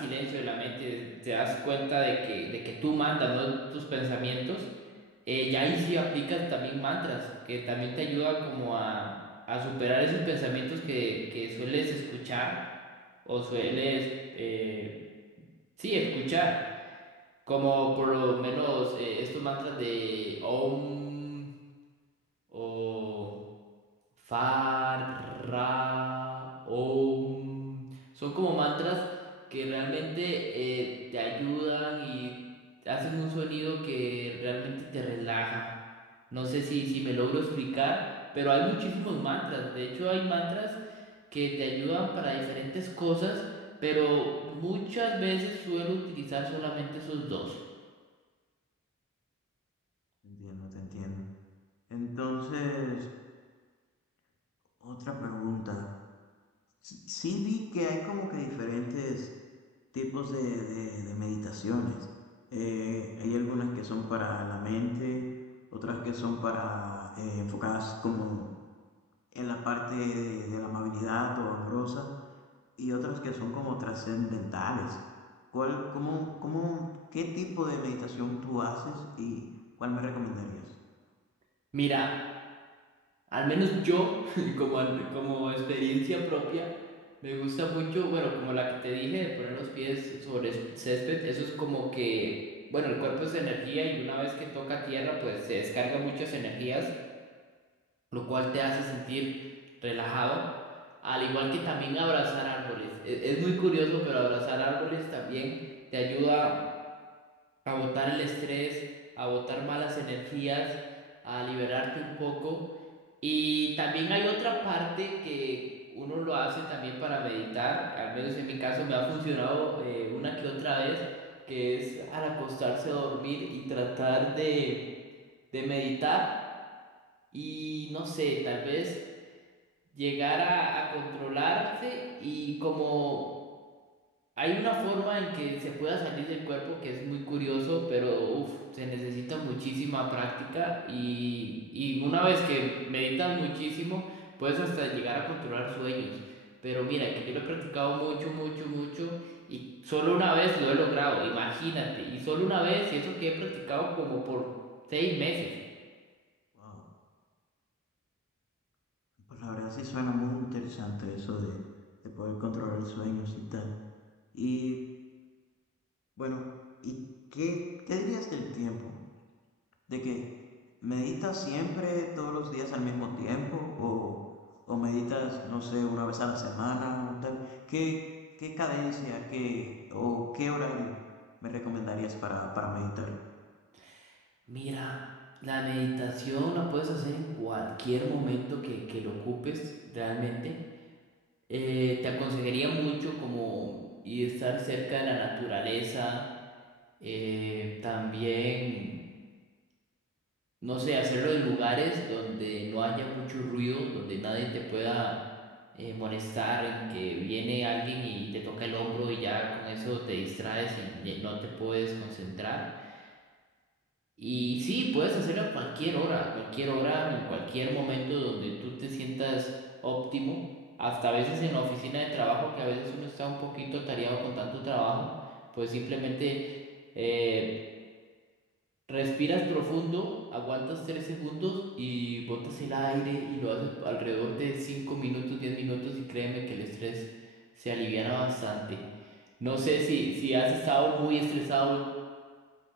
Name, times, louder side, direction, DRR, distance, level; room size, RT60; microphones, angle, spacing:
voice 1, 0.0-4.7 5.3-9.1 9.5-12.6 13.3-14.1 14.3-14.9 15.8-16.6 17.5-21.5 22.5-23.3 24.3-27.8 28.2-29.0 29.5-32.4 32.9-35.7 36.3-38.0 38.3-40.7 41.3-43.4 43.8-47.6 81.7-82.1 83.3-86.7 87.2-92.3 92.7-96.9 98.1-99.3 99.8-100.4 101.0-105.5 105.9-106.6 107.7-108.8 109.2-110.7 111.2-112.6 113.2-115.6 115.9-121.0 121.5-124.8 125.5-126.3 127.3-128.9 129.9-133.2 134.4-146.4 146.6-154.5 154.9-155.5 183.8-184.0 184.5-185.0 185.4-189.6 189.9-190.6 191.5-196.2 197.0-199.0 200.6-205.1 205.8-213.0 214.2-219.5 219.8-220.4 220.8-225.1 225.5-226.6 227.0-227.5 228.9-237.0 237.6-238.8 239.4-241.8, right 2 dB, 30° right, 0 dB, 0.3 m, -31 dB
voice 2, 50.2-51.2 51.9-53.1 54.8-55.9 56.8-59.3 59.9-62.0 62.5-65.2 65.7-68.5 69.3-72.1 72.8-75.0 75.5-76.8 77.1-79.4 79.8-80.6 156.6-156.8 159.3-161.6 162.2-163.7 164.3-164.8 166.2-166.4 166.8-167.0 167.3-167.6 167.9-169.0 169.9-170.2 170.8-174.2 174.7-178.0 178.4-180.9 181.4-183.1, left 3 dB, 75° left, 4 dB, 0.3 m, -33 dB
3.2 x 2.3 x 3.7 m, 1.6 s
head